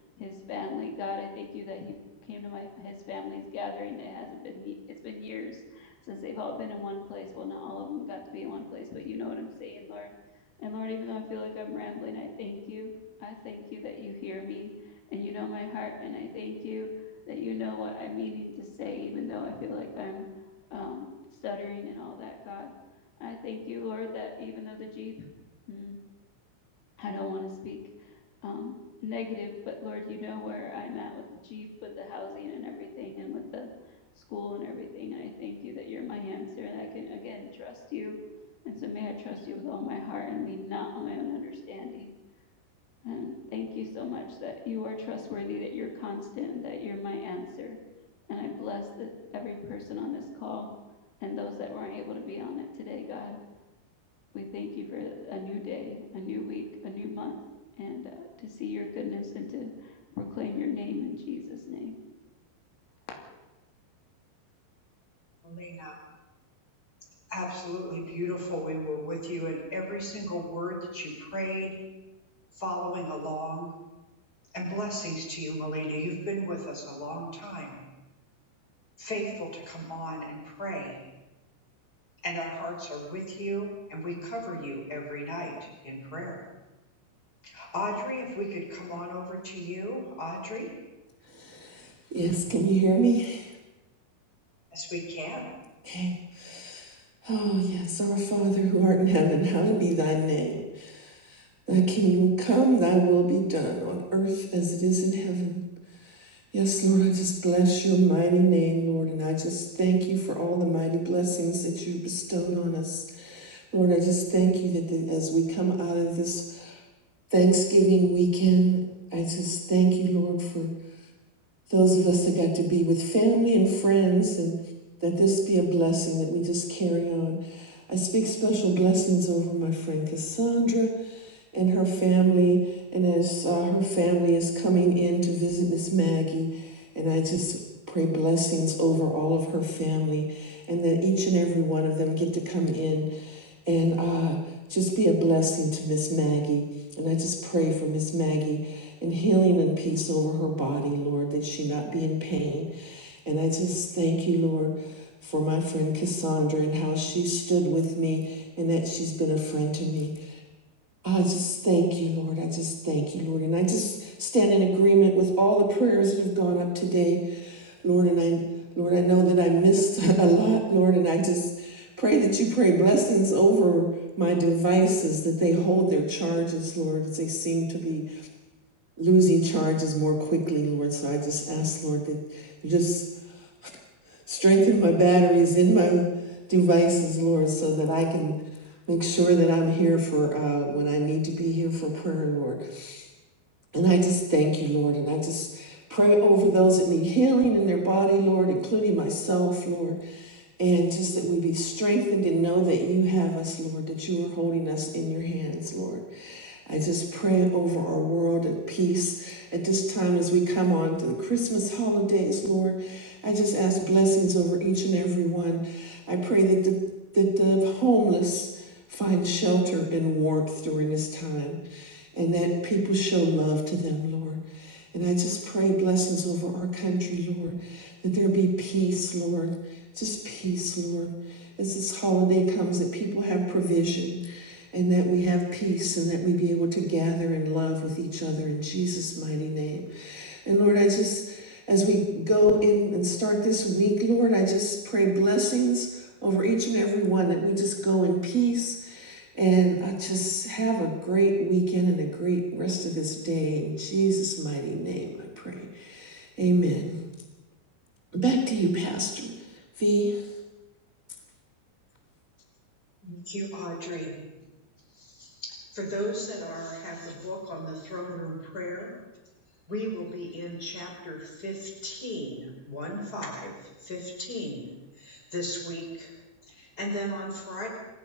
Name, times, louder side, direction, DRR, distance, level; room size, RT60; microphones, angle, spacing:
voice 1, 0.2-2.0 2.2-10.1 10.6-12.9 13.2-16.9 17.3-20.3 20.7-21.1 21.4-22.7 23.2-25.3 25.7-26.0 27.0-28.8 29.0-34.0 34.3-38.2 38.7-42.1 43.0-47.8 48.3-50.7 51.2-53.4 54.3-57.4 57.8-61.9, left 5 dB, 90° left, 3 dB, 5.4 m, -37 dB
voice 2, 65.4-66.0 67.3-71.8 72.6-73.7 74.5-77.8 79.0-81.0 82.2-85.5 85.8-86.4 87.4-90.7 94.7-95.5 263.0-264.1 264.9-268.9 269.7-274.7 275.0-276.1 276.5-277.7, equal, 20° left, 0 dB, 5.4 m, -35 dB
voice 3, 91.3-93.5 95.8-96.9 97.2-105.6 106.0-116.8 117.3-118.8 119.1-120.7 121.7-124.6 125.0-137.6 137.9-146.6 147.0-160.4 161.0-168.4 168.8-173.9 174.2-178.3 179.0-183.7 184.1-188.4 188.9-193.1 193.7-216.8 217.1-257.0 258.1-259.3 259.8-260.3, right 2 dB, 65° right, 4 dB, 0.8 m, -24 dB
27.0 x 19.5 x 5.6 m, 1.0 s
omnidirectional pair, 5.6 m